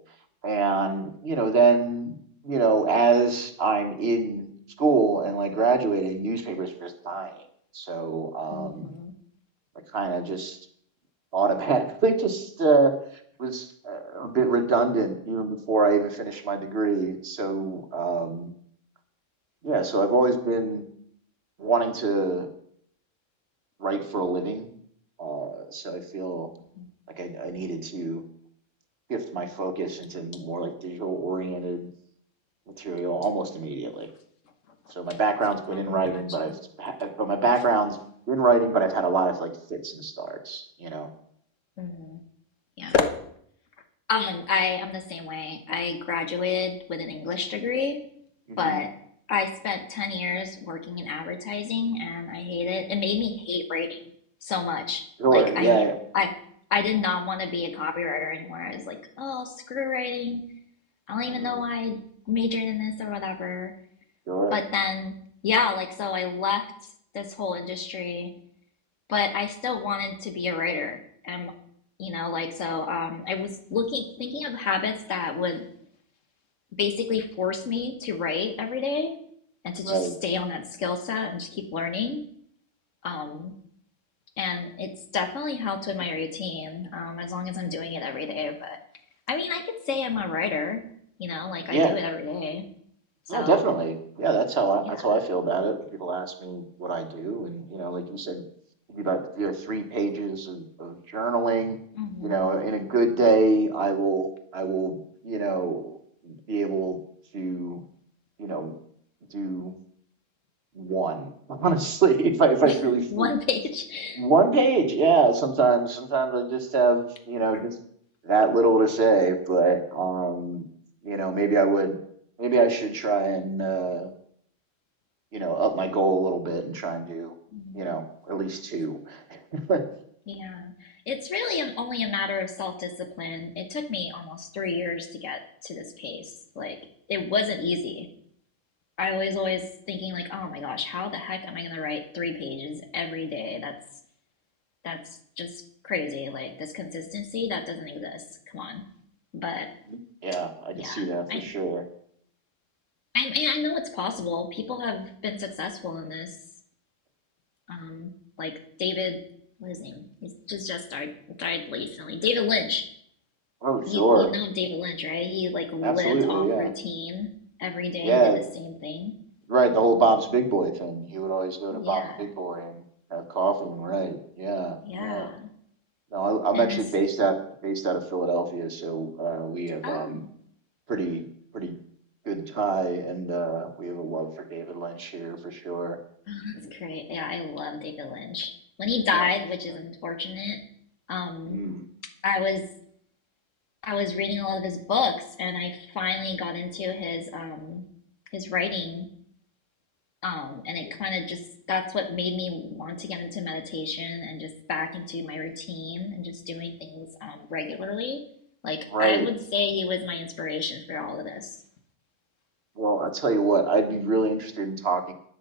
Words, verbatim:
And, you know, then, you know, as I'm in school and like graduating, newspapers are just dying. So um, Mhm. I kind of just automatically just uh, was uh, a bit redundant even before I even finished my degree. So um, yeah, so I've always been wanting to write for a living. Uh, so I feel like I, I needed to shift my focus into more like digital oriented material almost immediately. So my background's been in writing, but I've ha- but my background's been writing, but I've had a lot of like fits and starts, you know. Mhm. Yeah. Um, I am the same way. I graduated with an English degree, Hmm. but I spent ten years working in advertising and I hate it. It made me hate writing so much. Like Sure, I yeah, I I did not want to be a copywriter anymore. I was like, oh, screw writing. I don't even know mm, why I majored in this or whatever. sure. But then, yeah, like so I left this whole industry, but I still wanted to be a writer. And you know, like so um I was looking thinking of habits that would basically force me to write every day and to just Right. stay on that skill set and just keep learning. Um and it's definitely helped with my routine, um, as long as I'm doing it every day. But I mean, I could say I'm a writer, you know, like I do Yeah. it every day. No, So, definitely. Yeah, that's how I that's how yeah. I feel about it. People ask me what I do, and you know, like you said, you about you know, three pages of, of journaling. You know, Hmm. in a good day, I will I will you know be able to you know do one. Honestly, if I if I really feel One page. one page, yeah. Sometimes sometimes I just have you know just that little to say, but um you know maybe I would maybe I should try and uh you know, up my goal a little bit and try and do, you Mhm. know, at least two. Yeah. It's really an, only a matter of self-discipline. It took me almost three years to get to this pace. Like, it wasn't easy. I was always thinking like, oh my gosh, how the heck am I gonna write three pages every day? That's that's just crazy. Like this consistency that doesn't exist. Come on. But Yeah, I can see yeah, that for I sure. I mean I know it's possible. People have been successful in this. Um, like David, what is his name? He's just just died died recently. David Lynch. Oh, You you sure. know David Lynch, right? He like lived Absolutely, off yeah. routine every day, did the Yeah, same thing. right, the whole Bob's Big Boy thing. He would always go to Bob's Yeah, Big Boy and have coffee, right? Yeah, yeah. yeah. No, I, I'm And actually it's based out based out of Philadelphia, so uh, we have um oh, pretty pretty good tie, and uh, we have a love for David Lynch here for sure. that's great. Yeah, I love David Lynch. When he Yeah, died, which is unfortunate, um, mm, I was I was reading a lot of his books, and I finally got into his um his writing. Um, and it kind of just that's what made me want to get into meditation and just back into my routine and just doing things um, regularly. Like I right. would say he was my inspiration for all of this. Well, I'll tell you what, I'd be really interested in talking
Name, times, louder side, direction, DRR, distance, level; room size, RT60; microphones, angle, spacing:
voice 1, 0.4-2.2 2.4-4.5 4.8-7.4 7.7-8.9 9.9-10.6 11.3-13.0 13.4-18.5 19.6-20.8 21.6-22.5 23.8-24.7 25.2-26.5 27.2-28.2 29.1-31.9 32.8-34.1 34.9-36.5 36.8-38.0 38.3-41.1 48.5-48.8 55.2-55.9 61.3-61.5 64.3-64.5 79.8-80.1 91.7-92.0 93.3-98.4 98.9-101.8 102.2-105.0 105.2-106.0 106.2-107.0 107.3-107.8 108.4-108.7 109.3-109.7 110.7-113.3 114.2-117.7 118.2-120.7 121.0-122.0 122.4-124.1 125.3-127.3 127.7-129.8 149.9-151.8 163.6-164.3 165.8-166.7 168.0-168.4 169.5-172.8 173.1-175.3 176.1-180.2 180.9-181.2 181.5-181.8 182.3-186.0 189.2-189.3 191.5-191.8 208.9-209.3 212.8-215.1, right 3 dB, 55° right, 7 dB, 1.3 m, -25 dB
voice 2, 8.5-9.1 26.8-26.9 35.7-36.6 41.8-42.2 42.8-43.1 44.1-48.0 48.6-48.9 49.3-54.0 54.4-55.8 56.1-56.3 56.7-60.4 61.1-62.0 62.3-63.7 64.5-65.2 65.4-66.7 67.1-68.3 69.1-71.5 72.0-75.6 76.8-79.1 79.6-82.2 83.0-83.5 84.4-88.8 89.3-90.8 91.2-92.6 93.3-93.6 94.8-95.2 101.9-102.4 112.6-112.7 113.1-114.2 127.5-127.9 130.3-136.8 137.1-138.1 139.0-143.7 144.8-145.0 145.4-148.2 148.5-148.8 149.3-149.7 150.7-151.5 153.1-156.3 157.7-158.1 158.4-158.5 158.8-159.2 159.6-161.1 161.4-162.8 163.8-167.3 167.6-169.1 171.7-172.3 174.8-175.5 176.5-176.8 179.8-180.3 186.3-188.5 188.8-190.6 191.1-191.6 192.2-192.6 193.8-197.8 198.3-199.1 200.2-201.4 201.7-208.2 208.6-211.6, left 5 dB, 70° left, 7 dB, 1.6 m, -30 dB
9.8 x 7.6 x 6.7 m, 0.66 s
omnidirectional pair, 1.3 m